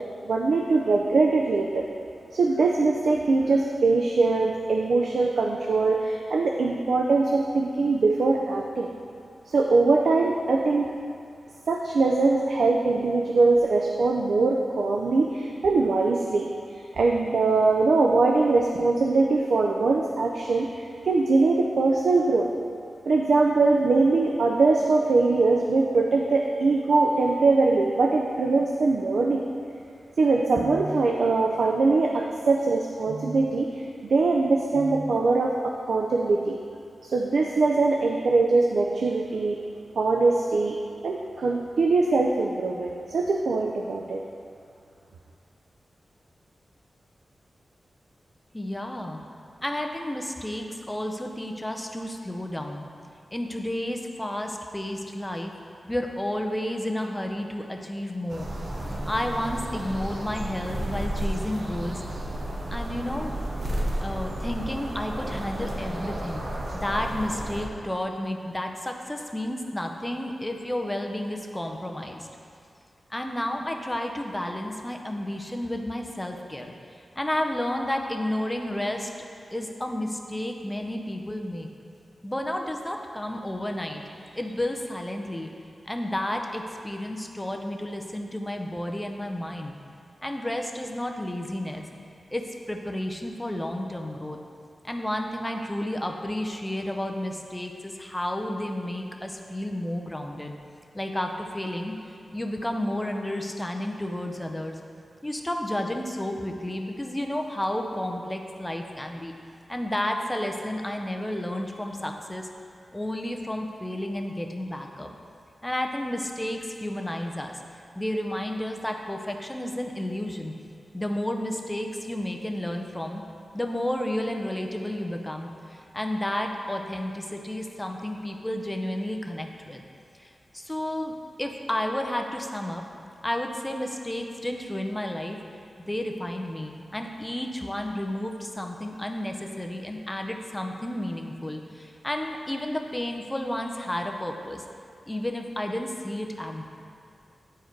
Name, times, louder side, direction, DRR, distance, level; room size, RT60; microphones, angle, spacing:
voice 1, 0.2-1.9 2.3-8.9 9.5-10.9 11.7-22.5 23.1-29.4 30.2-36.5 37.0-39.6 40.0-40.8 41.0-44.2, right 3 dB, 70° right, 1 dB, 0.4 m, -22 dB
voice 2, 48.5-49.2 49.6-52.9 53.3-55.5 55.8-58.5 59.1-62.0 62.7-63.3 64.0-66.4 66.7-72.3 73.1-76.7 77.2-79.1 79.5-81.7 82.2-85.5 85.8-89.7 90.2-91.8 92.3-94.4 94.8-100.5 100.9-101.9 102.3-104.8 105.2-109.3 109.7-112.5 112.9-115.1 115.6-117.6 117.9-120.5 120.9-123.2 123.5-129.8 130.2-131.1 131.4-132.8 133.2-135.4 135.9-144.6 145.1-146.7, left 1 dB, 10° left, 3 dB, 0.6 m, -31 dB
sound 1, 58.3-67.6, right 1 dB, 50° right, 1.0 m, -32 dB
9.5 x 4.7 x 4.5 m, 2.4 s
wide cardioid pair, 125°, 0 cm